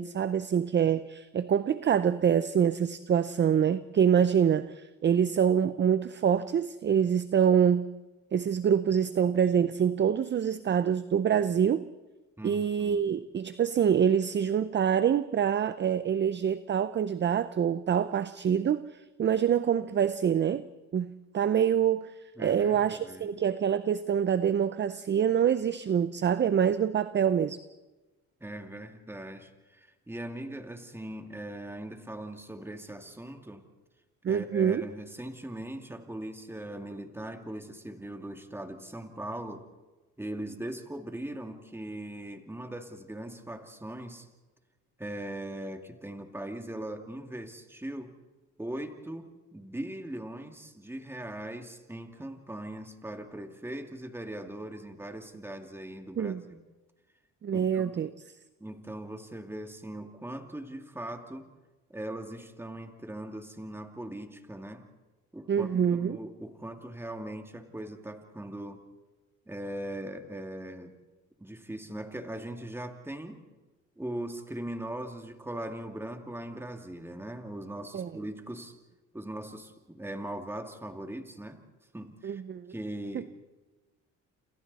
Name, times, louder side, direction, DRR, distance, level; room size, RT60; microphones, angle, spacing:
voice 1, 0.0-7.9 8.3-11.9 12.4-20.7 20.9-22.1 22.4-27.6 34.2-34.9 56.2-56.4 57.4-58.1 65.5-66.2 77.9-78.1 82.2-82.7 83.1-83.2, right 8 dB, 35° right, 14 dB, 0.6 m, -26 dB
voice 2, 12.4-13.1 22.4-23.3 28.4-33.6 34.3-39.6 40.2-44.3 45.0-48.1 48.6-56.6 57.5-58.1 58.6-61.5 61.9-64.9 65.3-68.8 69.5-70.9 71.4-73.4 74.0-78.8 79.1-81.6 81.9-82.4 82.7-83.4, right 1 dB, 5° right, 5 dB, 2.3 m, -40 dB
28.0 x 28.0 x 4.2 m, 1.2 s
cardioid pair, 105°, 33 cm